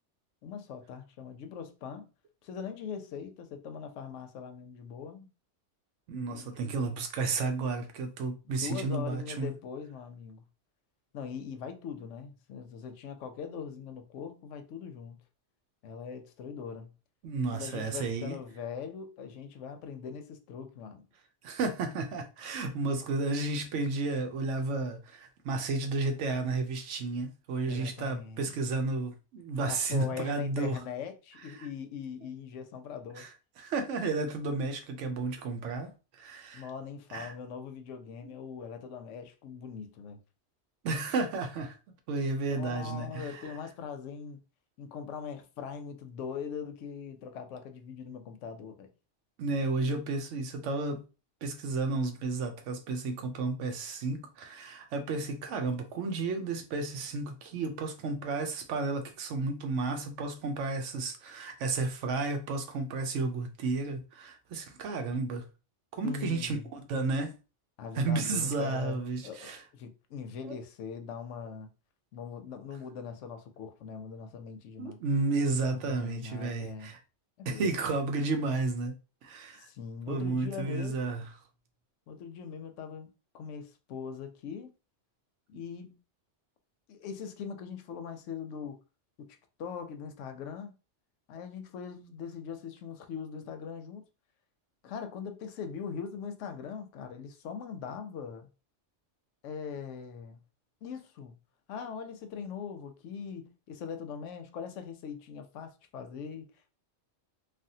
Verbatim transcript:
Uma só, tá? Chama Diprospan. Precisa nem de receita, você toma na farmácia lá mesmo de boa. Nossa, eu tenho que ir lá buscar isso agora, porque eu tô me Duas sentindo horinhas Batman. depois, meu amigo. Não, e, e vai tudo, né? Se se você tinha qualquer dorzinha no corpo, vai tudo junto. Ela é destruidora. Quando a Nossa, gente essa vai ficando aí. velho, a gente vai aprendendo esses truques, mano. Umas coisas a gente perdia, olhava macete do G T A na revistinha. Hoje a gente tá Exatamente. pesquisando vacina Achou aí pra na dor. internet e, e- e injeção pra dor. Eletrodoméstico que é bom de comprar. Não, nem fala. Meu novo videogame é o eletrodoméstico bonito, velho. Foi, é verdade, né? Não, eu tenho mais prazer em, em comprar uma airfryer muito doida do que trocar a placa de vídeo do meu computador, velho. Né, hoje eu penso isso. Eu tava pesquisando uns meses atrás, pensei em comprar um P S cinco. Aí eu pensei, caramba, com o dinheiro desse P S cinco aqui, eu posso comprar essas panelas aqui que são muito massa, eu posso comprar essas, essa airfryer, eu posso comprar essa iogurteira. Eu falei assim, caramba, como que a gente Uhum. muda, né? A É vida adulta bizarro, bicho. eh, de envelhecer dá uma. Não, muda não muda nessa nosso corpo, né? Muda nossa mente demais. Hum, Exatamente, Mas velho. é, é E mesmo. cobra demais, né? Sim. No Foi outro muito dia mesmo, bizarro. no outro dia mesmo eu tava com minha esposa aqui e esse esquema que a gente falou mais cedo do, do TikTok, do Instagram, aí a gente foi decidir assistir uns reels do Instagram juntos. Cara, quando eu percebi o reels do meu Instagram, cara, ele só mandava é, isso. Ah, olha esse trem novo aqui, esse eletrodoméstico, olha essa receitinha fácil de fazer.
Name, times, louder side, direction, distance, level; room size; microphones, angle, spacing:
voice 1, 0.4-2.1 2.4-5.3 6.3-6.8 8.6-10.4 11.1-15.2 15.8-16.9 17.5-21.0 27.7-28.4 29.7-33.2 36.5-40.2 42.5-44.4 44.8-48.9 66.0-66.7 67.8-71.7 72.1-75.0 75.8-76.9 77.4-77.9 79.5-81.0 82.1-84.7 85.5-86.0 86.9-88.8 89.6-90.7 91.3-94.0 94.8-98.5 99.4-100.4 100.8-101.3 101.7-106.5, left 6 dB, 85° left, 0.9 m, -41 dB
voice 2, 6.1-9.5 17.2-18.4 21.4-30.8 33.2-33.3 33.6-36.7 37.1-37.3 38.2-38.3 40.8-41.8 42.1-43.4 49.4-51.0 51.4-65.4 65.9-67.4 68.0-69.6 70.4-70.5 74.8-77.0 77.5-78.9 79.2-79.7 80.1-81.2, right 3 dB, 90° right, 1.0 m, -32 dB
3.4 x 2.2 x 2.7 m
omnidirectional pair, 1.2 m